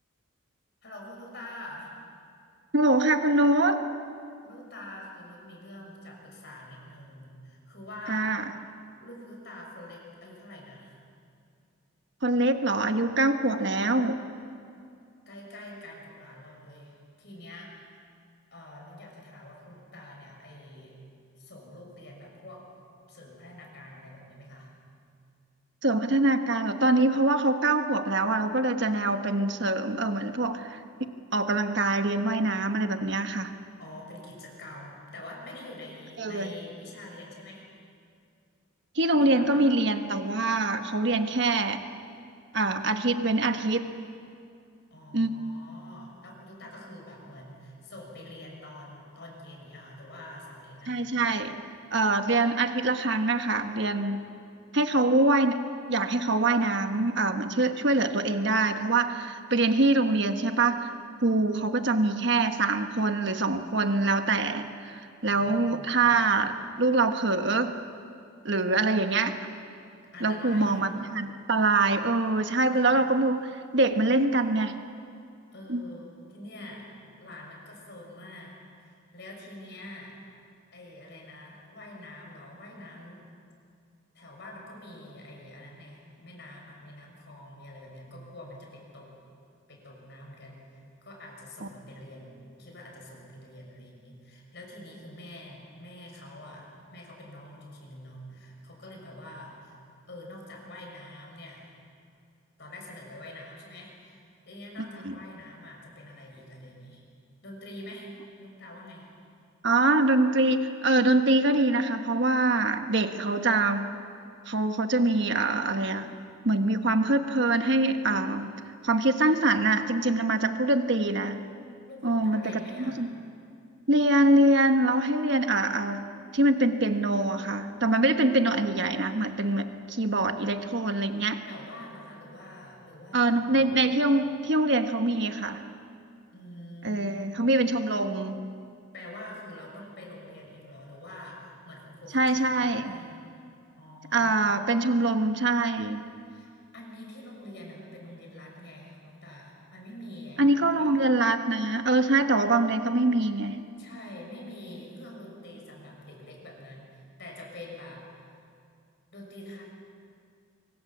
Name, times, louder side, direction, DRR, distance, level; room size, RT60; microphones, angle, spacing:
voice 1, 0.8-2.0 4.4-8.3 9.0-11.0 15.3-17.7 18.5-21.0 21.4-22.6 23.1-24.7 33.8-37.7 39.1-39.7 44.9-51.0 65.3-65.9 70.1-70.8 72.8-73.1 75.5-80.1 80.7-83.2 84.1-89.1 89.7-99.8 100.1-101.7 102.6-107.0 107.4-108.1 108.4-109.1 121.9-123.1 131.4-133.6 136.3-137.2 138.9-143.4 143.8-144.5 146.2-150.9 153.8-158.4 159.1-159.6, left 1 dB, 55° left, 0 dB, 6.4 m, -45 dB
voice 2, 2.7-3.8 8.1-8.5 12.2-14.2 25.8-33.5 36.2-36.5 38.9-41.8 42.5-43.9 45.1-45.3 50.9-51.6 51.9-54.2 54.7-55.6 55.9-61.0 61.2-67.7 68.4-69.4 70.2-74.7 75.7-75.8 105.0-105.1 109.6-113.9 114.5-116.1 116.4-118.5 118.8-121.4 122.0-122.4 123.0-123.1 123.9-126.0 126.3-131.4 133.1-135.6 136.8-138.4 142.1-142.9 144.1-146.0 150.4-153.6, right 2 dB, 55° right, 7 dB, 1.3 m, -24 dB
25.0 x 25.0 x 7.4 m, 2.4 s
head